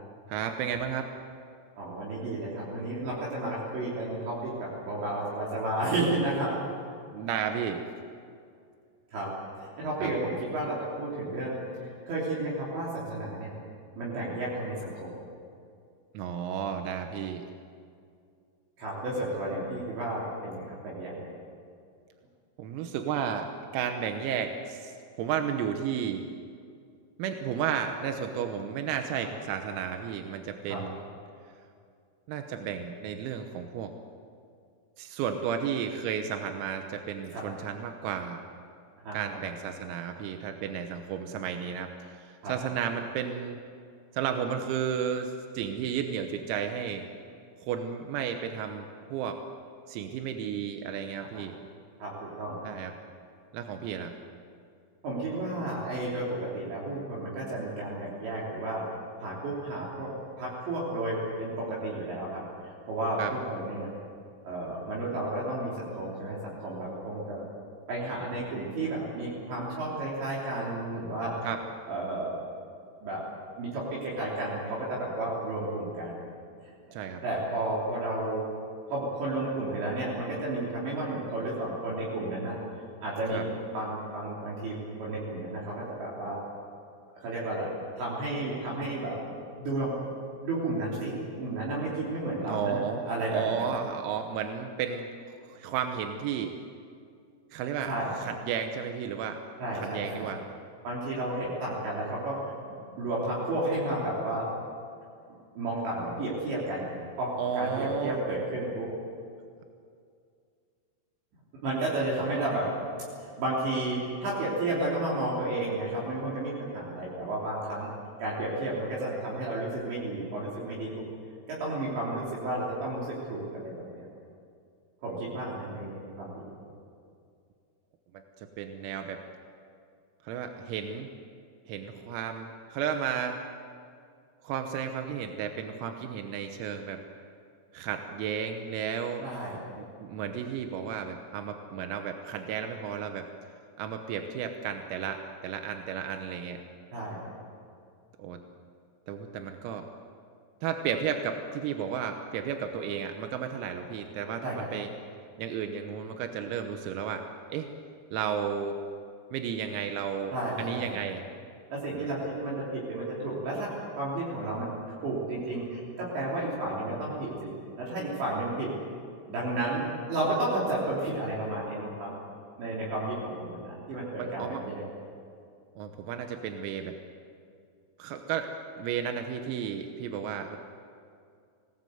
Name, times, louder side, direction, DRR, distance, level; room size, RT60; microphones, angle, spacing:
voice 1, 0.3-1.1 7.1-7.8 10.0-10.1 16.2-17.4 22.6-23.5 23.7-26.3 27.2-31.0 32.3-33.9 35.0-38.4 39.1-43.6 44.1-47.1 47.6-49.4 49.9-51.6 52.6-52.9 53.5-54.1 63.2-63.3 71.4-71.6 76.9-77.2 83.3-83.4 92.4-93.1 93.3-96.6 97.5-99.4 99.7-100.4 107.4-108.2 128.1-128.2 128.6-129.2 130.2-131.1 131.7-133.4 134.4-137.0 137.7-139.3 139.8-143.3 143.8-146.6 148.2-148.4 149.1-149.9 150.6-154.9 155.4-157.7 158.1-158.8 159.3-161.2 161.9-162.1 174.2-174.6 175.8-177.0 178.0-178.5 178.8-180.6, right 8 dB, 90° right, 6 dB, 3.9 m, -33 dB
voice 2, 1.8-6.6 9.1-9.3 9.6-13.5 13.9-15.1 18.8-21.3 30.7-30.8 37.3-37.4 39.0-39.2 42.4-42.5 51.4-51.5 52.0-52.6 55.0-58.9 59.2-63.9 64.4-67.4 67.9-71.4 71.9-72.4 73.0-73.2 73.6-76.1 77.2-78.4 78.9-82.6 83.0-83.4 83.7-86.4 87.2-89.2 89.6-89.9 90.4-93.7 97.8-98.1 99.6-100.3 100.8-104.4 105.6-107.3 107.6-108.9 111.6-112.7 113.2-117.9 118.2-121.0 121.5-124.0 125.0-126.3 139.2-139.6 146.9-147.3 154.4-154.7 160.3-161.0 161.7-163.7 163.9-164.7 165.0-168.7 169.3-169.8 170.1-172.1 172.6-174.8, right 2 dB, 60° right, -6 dB, 5.5 m, -32 dB
25.0 x 19.0 x 8.0 m, 2.3 s
omnidirectional pair, 6.0 m